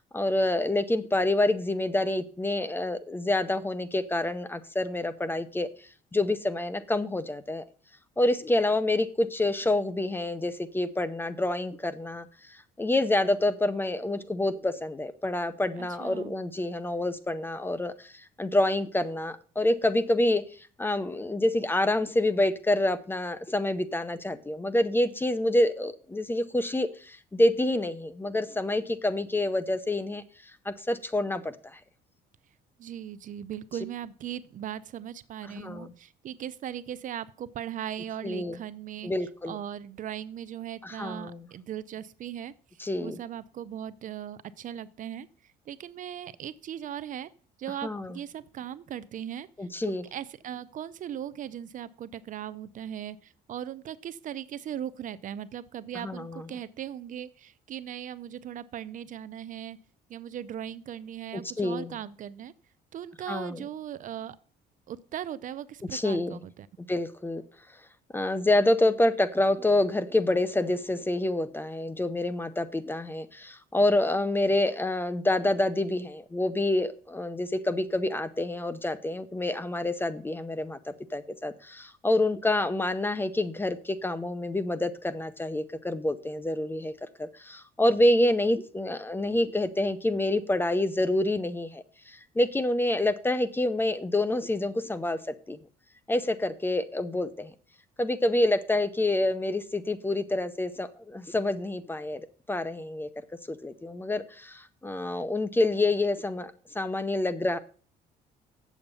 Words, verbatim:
और अ, लेकिन पारिवारिक ज़िम्मेदारियाँ इतने अ, ज़्यादा होने के कारण अक्सर मेरा पढ़ाई के जो भी समय है ना कम हो जाता है। और इसके अलावा मेरी कुछ शौक भी हैं जैसे कि पढ़ना, ड्राइंग करना, ये ज़्यादातर पर मैं मुझको बहुत पसंद है। पढ़ा पढ़ना अच्छा। और अ, जी हाँ, नॉवेल्स पढ़ना और ड्राइंग करना और एक कभी-कभी अम, जैसे कि आराम से भी बैठकर अपना समय बिताना चाहती हूँ। मगर ये चीज़ मुझे अ, जैसे कि खुशी देती ही नहीं, मगर समय की कमी के वजह से इन्हें अक्सर छोड़ना पड़ता है। जी, जी, बिल्कुल, जी, मैं आपकी बात समझ पा रही हूँ हाँ, कि किस तरीके से आपको पढ़ाई और जी, लेखन में बिल्कुल। और ड्राइंग में जो है इतना हाँ, दिलचस्पी है, वो जी, सब आपको बहुत अ, अच्छे लगते हैं। लेकिन मैं एक चीज़ और है, जब आप हाँ, ये सब काम करते हैं, जी, तो ऐसे अ, कौन से लोग हैं जिनसे आपको टकराव होता है और उनका किस तरीके से रुख रहता है? मतलब कभी आप उनको हाँ, कहते होंगे कि नहीं अब मुझे थोड़ा पढ़ने जाना है या मुझे ड्राइंग करनी है या कुछ और जी, काम करना है, तो उनका हाँ। जो अ, उत्तर होता है वो किस जी, प्रकार का होता है? बिल्कुल। अ, ज़्यादा तौर पर टकराव तो घर के बड़े सदस्य से ही होता है, जो मेरे माता-पिता हैं और अ, मेरे अ, दादा-दादी भी हैं, वो भी अ, जैसे कभी-कभी आते हैं और जाते हैं, मैं हमारे साथ भी हैं, मेरे माता-पिता के साथ और उनका मानना है कि घर के कामों में भी मदद करना चाहिए, कर कर बोलते हैं, ज़रूरी है कर कर और वे ये नहीं अ, नहीं कहते हैं कि मेरी पढ़ाई ज़रूरी नहीं है, लेकिन उन्हें लगता है कि मैं दोनों चीज़ों को सँभाल सकती हूँ। ऐसे करके अ, बोलते हैं। कभी-कभी लगता है कि अ, मेरी स्थिति पूरी तरह से स समझ नहीं पाए पा रहे हैं ये कर कर सोच लेती हूँ। मगर अ, उनके लिए यह समा सामान्य लग रहा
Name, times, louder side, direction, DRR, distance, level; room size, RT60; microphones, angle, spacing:
voice 1, 0.1-5.7 6.1-7.6 8.2-20.4 20.8-30.2 30.6-31.8 35.5-35.9 38.2-38.6 39.0-39.6 40.8-41.4 42.8-43.2 47.8-48.1 49.6-50.0 56.0-56.4 61.3-62.0 63.3-63.6 65.9-66.4 66.9-67.4 68.1-95.2 95.5-95.6 96.1-97.5 98.0-102.2 102.5-103.1 103.5-107.6, left 1 dB, 10° left, 14 dB, 0.6 m, -27 dB
voice 2, 15.8-16.4 32.8-47.3 47.6-59.8 60.1-62.5 62.9-64.4 64.9-66.7, right 10 dB, 50° right, 16 dB, 0.5 m, -39 dB
7.9 x 7.2 x 5.3 m, 0.40 s
cardioid pair, 110°, 17 cm